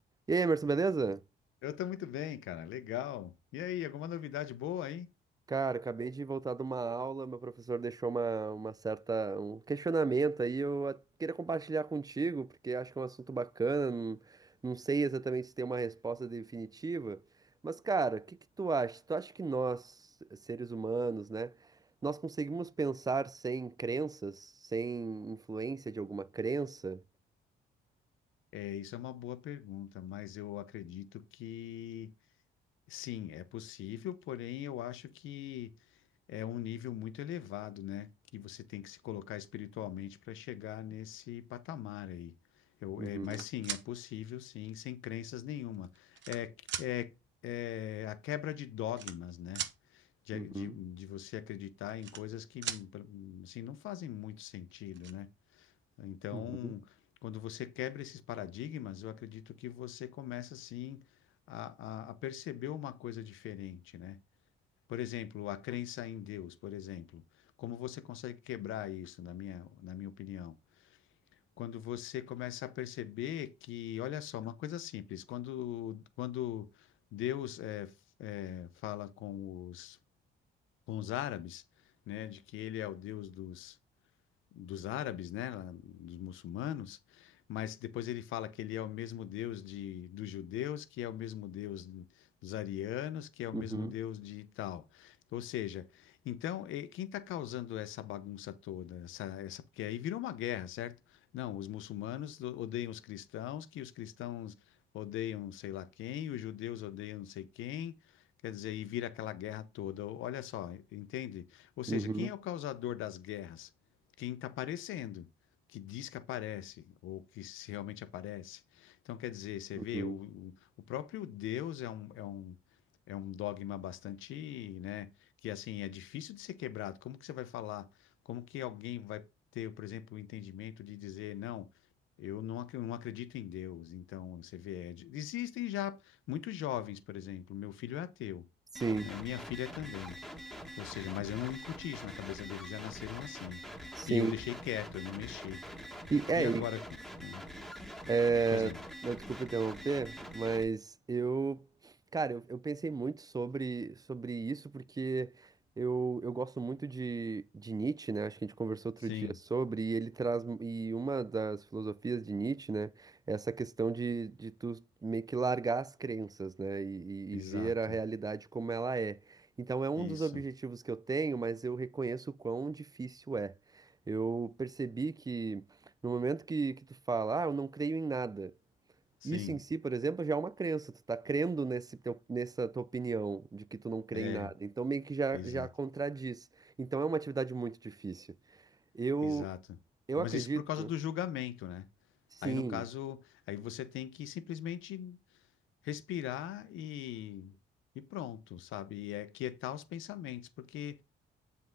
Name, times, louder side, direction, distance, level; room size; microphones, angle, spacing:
voice 1, 0.3-1.2 5.5-17.2 17.6-19.9 20.3-21.5 22.0-27.0 43.0-43.4 50.3-50.7 56.3-56.7 93.5-93.9 111.9-112.3 119.8-120.2 138.8-139.1 144.0-144.4 146.1-146.6 148.1-148.7 149.0-159.2 159.5-175.6 176.0-176.8 177.1-178.5 179.2-188.3 188.9-189.5 190.1-190.9 192.3-192.8, right 4 dB, 20° right, 0.5 m, -34 dB
voice 2, 1.6-5.1 28.5-32.1 32.9-35.7 36.3-42.3 42.8-46.5 46.8-47.1 47.4-49.6 49.9-55.7 56.0-56.9 57.2-61.0 61.5-64.2 64.9-67.2 67.6-70.5 70.8-70.9 71.6-77.9 78.2-80.0 80.9-81.6 82.1-83.8 84.5-104.5 104.9-113.7 114.2-115.3 115.7-120.5 120.9-122.5 123.1-125.1 125.4-129.2 129.5-131.7 132.2-138.5 139.0-140.2 140.8-143.6 144.1-145.6 146.4-146.8 147.2-147.4 148.5-148.8 159.0-159.3 167.3-167.7 170.0-170.4 179.2-179.6 184.1-184.5 185.3-185.7 189.2-189.6 190.2-191.9 192.4-195.2 195.8-197.5 197.9-201.0, left 12 dB, 85° left, 0.7 m, -40 dB
sound 1, 43.1-43.8 44.8-44.9 45.7-46.4 46.7-46.9 48.0-48.1 48.3-48.5 48.9-49.8 51.6-52.4 52.6-52.8 54.3-54.4 54.7-55.1, right 9 dB, 65° right, 1.0 m, -39 dB
sound 2, 138.7-150.6, equal, ahead, 1.7 m, -46 dB
7.5 x 5.5 x 3.8 m
cardioid pair, 90°, 20 cm